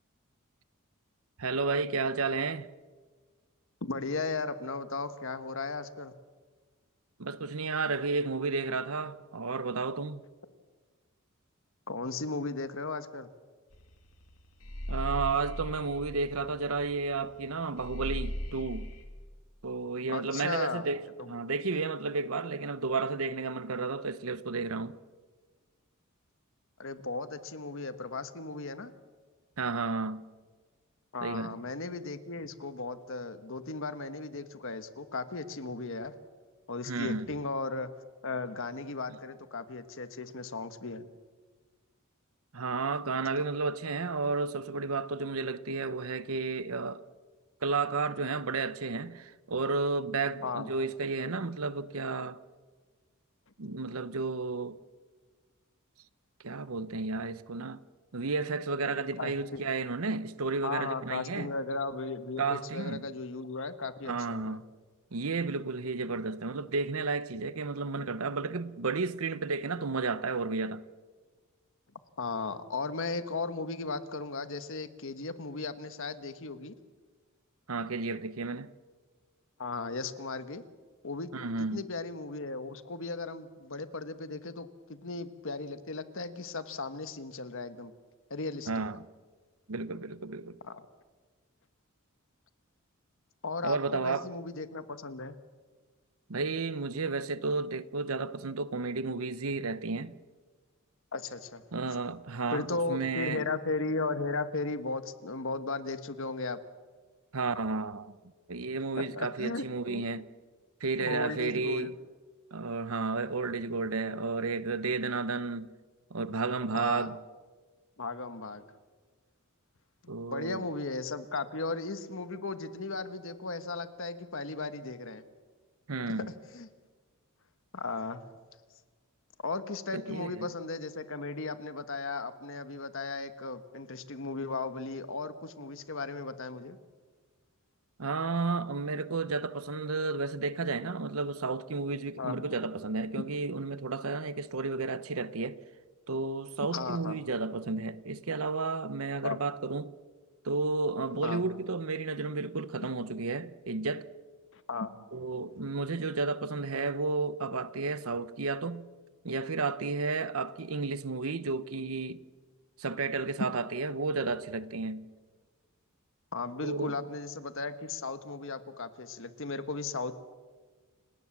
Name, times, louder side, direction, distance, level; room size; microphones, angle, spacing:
voice 1, 1.4-2.7 7.2-10.2 14.9-18.9 19.6-25.0 29.6-30.3 31.2-31.6 36.9-37.3 42.5-47.0 47.6-52.4 53.6-54.8 56.4-57.8 58.1-61.5 62.4-63.0 64.1-64.7 65.1-70.8 77.7-78.7 81.3-81.8 88.7-89.1 89.7-90.6 93.6-94.3 96.3-100.1 101.7-103.4 107.3-108.2 108.5-110.3 110.8-111.9 112.5-115.7 116.1-117.2 120.1-120.6 125.9-126.3 129.9-130.5 138.0-145.6 146.1-149.9 150.4-154.1 155.1-158.8 159.2-162.2 162.8-165.1 166.6-167.0, right 4 dB, 80° right, 0.9 m, -32 dB
voice 2, 3.8-6.1 11.9-13.3 20.1-20.9 21.2-21.3 26.8-28.9 31.1-36.1 36.7-37.9 38.2-41.1 50.4-50.7 59.2-59.7 60.6-64.6 72.2-76.7 79.6-80.6 81.0-81.3 81.6-87.9 88.3-88.7 90.6-90.8 93.4-95.4 101.1-101.6 102.5-106.6 109.0-110.0 111.0-111.9 116.7-117.2 118.0-118.6 120.0-125.2 126.3-126.7 127.7-128.2 129.4-136.8 142.2-142.4 146.7-147.2 149.2-149.4 151.2-151.4 154.5-154.9 166.3-170.2, left 3 dB, 65° left, 1.4 m, -36 dB
sound 1, 13.7-13.9 14.2-17.0 17.3-17.4 17.8-19.0, equal, 85° left, 2.7 m, -37 dB
29.5 x 18.0 x 7.4 m
head